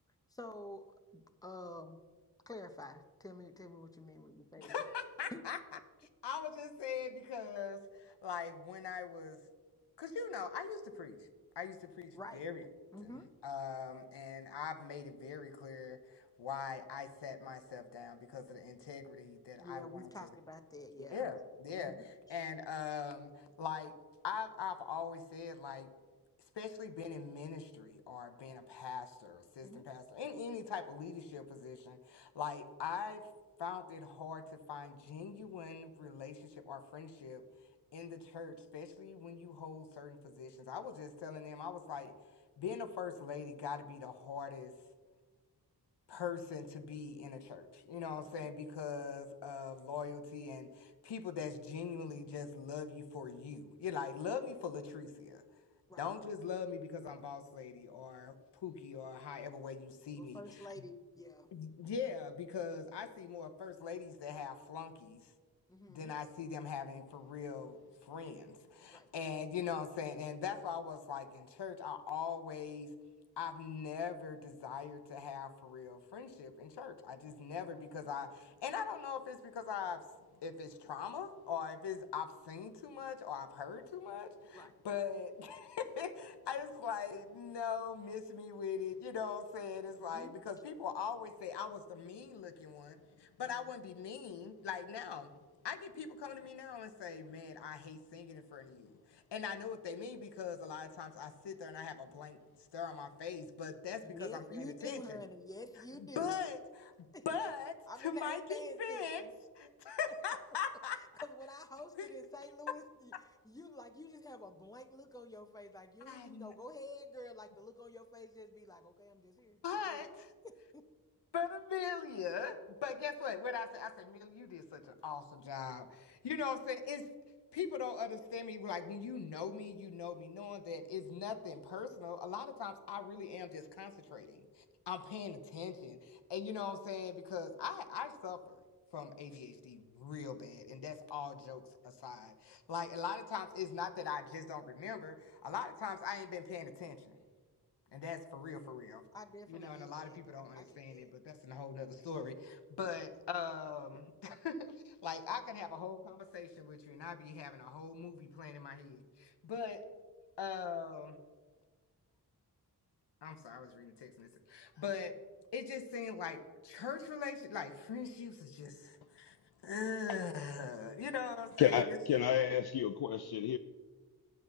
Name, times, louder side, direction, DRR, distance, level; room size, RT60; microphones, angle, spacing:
voice 1, 0.3-2.0 2.5-4.8 5.3-5.4 12.1-12.4 12.9-13.3 19.6-21.3 21.8-22.4 29.6-29.9 55.9-56.1 60.2-61.5 65.7-66.1 68.9-69.1 84.5-84.8 90.0-90.4 93.4-93.8 104.0-106.3 107.1-107.3 107.9-109.3 111.2-113.1 113.4-120.0 120.4-120.8 149.1-150.2 150.5-151.1 152.1-152.3, left 2 dB, 10° left, 8 dB, 0.9 m, -50 dB
voice 2, 4.6-5.6 6.2-9.4 10.0-11.3 11.6-12.7 13.4-20.1 21.1-24.0 24.2-25.9 26.6-33.3 33.6-37.4 37.9-42.1 42.6-44.7 46.1-55.4 56.0-60.7 61.5-65.3 65.9-72.9 73.4-80.0 80.4-95.3 95.6-102.4 102.7-105.2 106.2-106.9 107.3-107.7 108.0-109.2 109.5-111.0 112.0-112.1 116.1-116.5 119.6-120.3 121.3-127.0 127.5-138.6 138.9-147.2 147.9-149.0 149.5-159.8 160.4-161.2 163.2-165.2 165.5-169.4 169.6-172.0, left 6 dB, 85° left, 8 dB, 0.9 m, -42 dB
voice 3, 171.6-173.6, left 10 dB, 65° left, 9 dB, 0.5 m, -30 dB
8.3 x 7.6 x 6.5 m, 1.4 s
cardioid pair, 55°, 41 cm